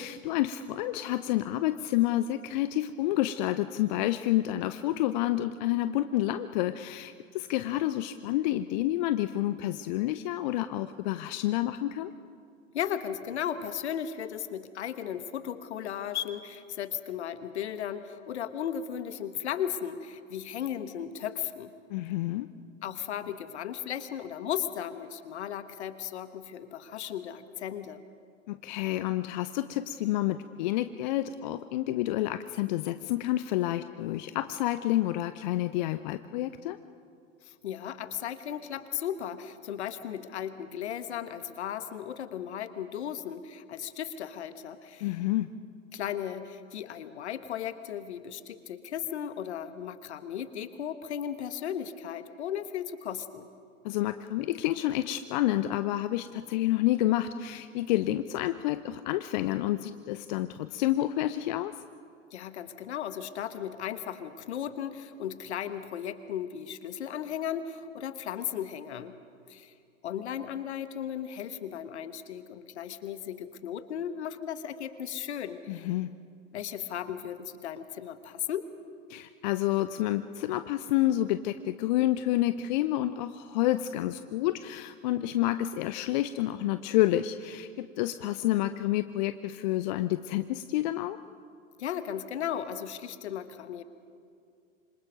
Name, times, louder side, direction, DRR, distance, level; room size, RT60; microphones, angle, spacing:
voice 1, 0.0-12.1 21.9-22.5 28.5-36.8 45.0-45.5 53.8-61.7 75.7-76.1 79.1-91.2, left 14 dB, 35° left, 12 dB, 0.6 m, -29 dB
voice 2, 12.7-21.7 22.8-28.0 37.4-45.1 45.9-53.5 62.3-69.2 69.5-69.7 70.0-75.9 76.5-78.6 91.8-93.8, left 9 dB, 55° left, 11 dB, 1.5 m, -36 dB
26.5 x 25.5 x 5.3 m, 2.3 s
figure-of-eight pair, 100°, 40 cm